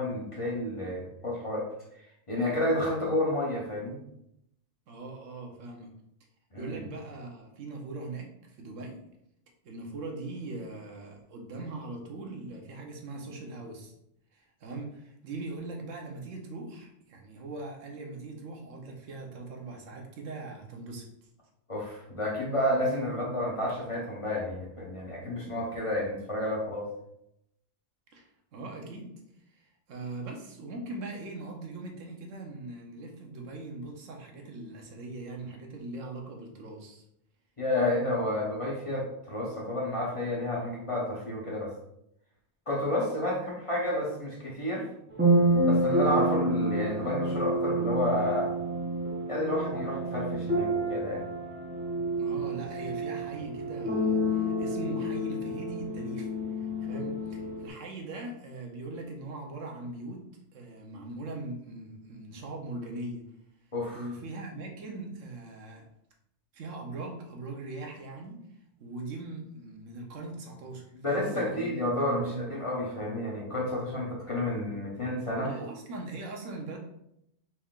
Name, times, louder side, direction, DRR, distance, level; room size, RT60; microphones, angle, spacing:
voice 1, 0.0-1.7 2.3-4.0 6.5-6.8 21.7-26.9 37.6-41.7 42.7-44.9 45.6-48.5 49.3-51.2 63.7-64.1 70.9-75.5, left 1 dB, 30° left, -4 dB, 0.8 m, -30 dB
voice 2, 4.9-5.9 6.6-9.0 9.6-13.9 14.3-21.1 28.1-29.1 29.5-37.0 45.8-46.2 52.2-56.3 56.6-63.2 63.9-65.8 66.5-68.4 68.8-72.5 75.4-76.8, right 2 dB, 85° right, 1 dB, 1.2 m, -40 dB
sound 1, 45.1-57.7, right 1 dB, 15° right, 0.4 m, -29 dB
4.2 x 3.5 x 2.4 m, 0.78 s
omnidirectional pair, 1.3 m